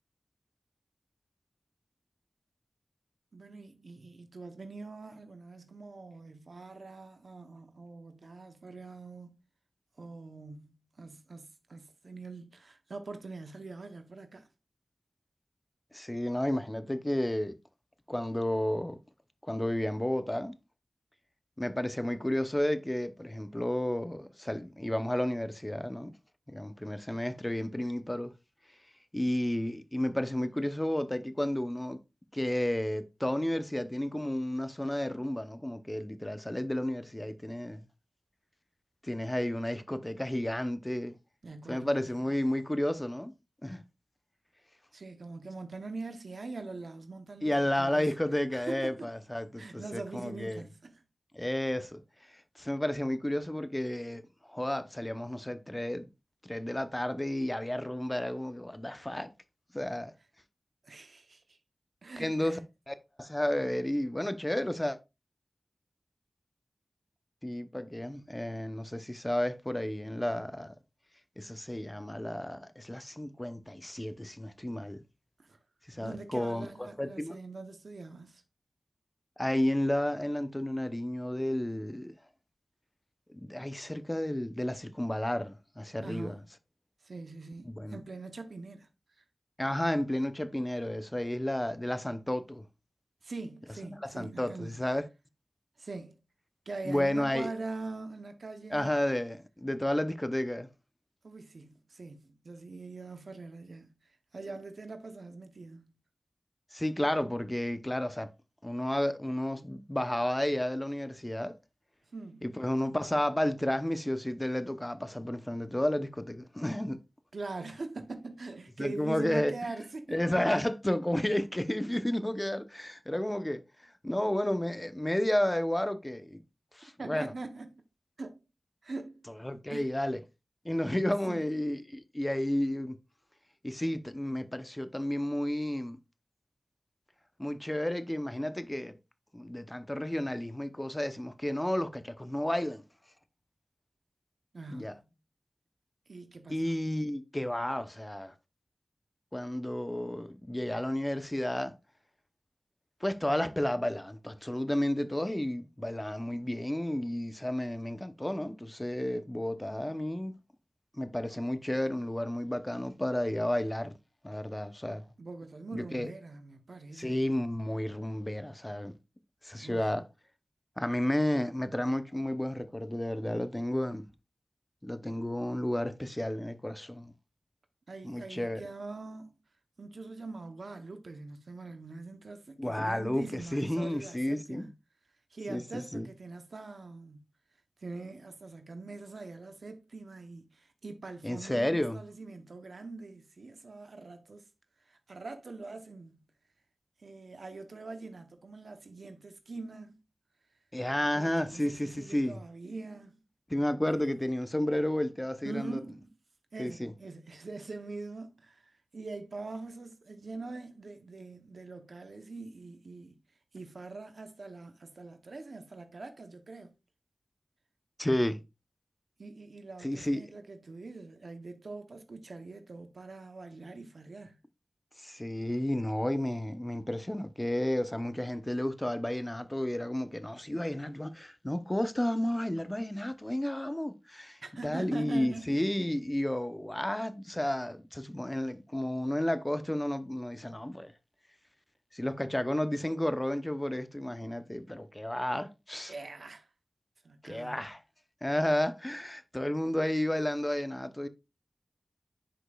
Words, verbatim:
Bueno, y, y, y tú has venido alguna vez como de farra a, a- a Bogotá, has farreado o has, has- has tenido el- la oportunidad de salir a bailar por acá? Sí, no, imagínate que cuando, cuando vivía en Bogotá, me parecía muy curioso de que, por ejemplo, sal- íbamos a la universidad, ¿no? Digamos, primer semestre, bien primíparos. Y, y me pareció muy curioso Bogotá que cuando uno, que toda universidad tiene como una zona de rumba, ¿no? Como que literal sales de la universidad y tienes, tienes ahí una discoteca gigante. De Eso me acuerdo, pareció muy, muy curioso, ¿no? sí, como que montan la universidad y a los lados montan Y los al lado la locales, discoteca, epa, exacto. las Entonces, como que oficinitas. eso. Entonces me parecía muy curioso porque, joda, salíamos, no sé, tres, tres de la tarde y había rumba, era como que, what the fuck. O sea, en dos clases a beber y, bueno, chévere, o sea, sí, ¿para qué? Eh, no sé si sabes por ahí en la, eso se llama la, es la cincuenta y siete si no estoy mal, si sabes, ¿Dónde quedaba con, la, con la, la séptimo. sede en donde estudiabas? Ahí en la, en la Antonio Nariño del, de ahí cerca del, de la Circunvalar, hacia arriba. Ajá, sí, sí, sí, en Bueno. plena Chapinera. Ajá, en pleno Chapinero, eso ahí es la de la Santoto, Sí, la zona de sí, la sí, acá Santoto, ¿sí en- sabes? sí, que ahí hay Bueno, una ahí, cuadra, una ajá, calle. de, de todas las discotecas. Uy, sí, sí, yo sí he ido a farrear allá. Allá donde te la pasabas metido. Sí, claro, porque, claro, o sea, uno, a- uno bajaba de allá de la universidad y Hmm, pues uno pasaba para el Transmisio, si te le tocaba pasar por enfrente de todas las discotecas. claro, qué Entonces, como difícil no que, quedarse. exacto, como que qué difícil no quedar. Era como que, no, bueno, me- media de guaro que, bueno. Todo ok, dale. Y nos íbamos Sí, y, y- y ahí, y sí, t- me pareció también muy, muy chévere que imagínate que de tanto regionalismo y cosas decimos que no, los cachacos no bailan, ajá. ya. ¿Y qué pasó? Y que va, o sea, cuando llegué a la universidad, pues todas las peladas bailaban, absolutamente todas y bailaban muy bien y, o sea, me, me encantó, ¿no? Entonces, Bogotá a mí me parece muy chévere, un lugar muy bacano para ir a bailar, la verdad. O sea, Bogotá es muy yo que rumbera, me parece. sí, muy rumbera, o sea, esa Uf, ciudad a mí me, me trae muy, muy buenos recuerdos, de verdad, lo tengo, en- lo tengo un lugar especial en el corazón, ahí, muy ahí chévere. quedaba un chozo llamado Guadalupe, si no estoy mal, alguna vez entraste, que es Guadalupe, grandísimo ahí sobre sí, la sí, sí, séptima. sí, sí, Gigantesco, que sí. tiene hasta, tiene hasta sacan mesas ahí a la séptima y, y para el ¿En fondo es un serio? establecimiento grande, sí, eso a ratos, a ratos lo hacen. Eh, hay otro de vallenato como en la siguiente esquina, pero yo Ajá, no sí, sé sí, si sí, sigue sí. todavía. Sí me acuerdo que tenía un sombrero volteado así grande. Ujú, Sí, ese, sí. ese, ese, ese mismo. Y ahí para abajo eso es, es lleno de, de, de- de locales y, y, y, y farra hasta la, hasta la trece hasta la Caracas, yo creo. Sí, Y, y, y la sí, otra es que la sí. que tú dices, hay de todo para escuchar y de todo para bailar y farrear. Sí, no, y me, me impresionó que, o sea, mucha gente le gustaba el vallenato y era como que, no, sí, vallenato, va- no, Costa, vamos a bailar vallenato, venga, vamos, y tal, y sí, y yo, what, o sea, se supone, en la- como uno en la costa, uno no, no dice, no, pues, si los cachacos nos dicen corroncho por esto, imagínate, pero qué va, Yeah. Se qué va, acaba. ajá, todo el mundo ahí bailando vallenato,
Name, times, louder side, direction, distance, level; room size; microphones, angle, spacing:
voice 1, 3.3-9.4 10.0-14.5 41.4-42.0 44.9-48.1 48.5-49.1 49.6-51.0 60.8-61.6 62.0-62.6 75.4-75.6 76.0-78.4 86.0-86.4 87.0-89.2 93.2-94.8 95.8-96.2 96.7-98.9 101.2-105.9 112.1-112.5 117.3-120.2 121.9-122.0 127.0-127.8 128.2-128.4 128.8-129.2 129.7-129.9 131.2-131.4 144.5-145.0 146.1-146.7 165.2-167.2 169.6-169.9 177.9-179.4 179.8-184.7 185.3-187.2 187.8-194.5 194.8-196.2 197.0-200.0 201.2-203.2 203.9-204.0 205.4-206.1 206.5-213.1 213.5-216.7 219.2-224.4 234.4-235.6 245.9-246.5 247.0-247.6, right 3 dB, 90° right, 0.7 m, -43 dB
voice 2, 15.9-17.5 18.1-19.0 19.4-20.5 21.6-26.1 26.5-28.3 29.1-32.0 32.3-37.9 39.0-41.1 41.7-43.3 43.6-43.8 47.4-50.6 51.3-52.0 52.6-54.2 54.5-56.1 56.4-59.3 59.7-60.1 62.2-62.6 62.9-65.0 67.4-70.7 71.4-75.0 75.9-77.4 79.4-82.1 83.3-86.3 87.6-88.0 89.6-92.6 94.0-95.1 96.8-97.5 98.7-100.7 106.7-108.3 108.6-111.5 112.4-117.0 118.8-119.5 120.1-123.6 124.0-126.4 126.7-127.3 129.4-130.2 130.6-133.0 133.6-136.0 137.4-139.0 139.3-142.8 144.7-144.9 146.5-148.3 149.3-151.7 153.0-160.3 161.0-163.9 164.2-165.0 165.7-166.1 166.9-168.9 169.4-170.0 170.8-174.1 174.8-177.1 178.0-178.6 182.6-184.7 185.5-186.1 191.2-192.0 200.7-202.4 203.5-205.8 206.6-206.9 218.0-218.4 219.8-220.3 225.0-240.9 241.9-245.9 247.2-247.8 248.2-251.1, left 1 dB, 20° left, 0.7 m, -32 dB
10.0 x 5.2 x 2.3 m
wide cardioid pair, 55°, 0 cm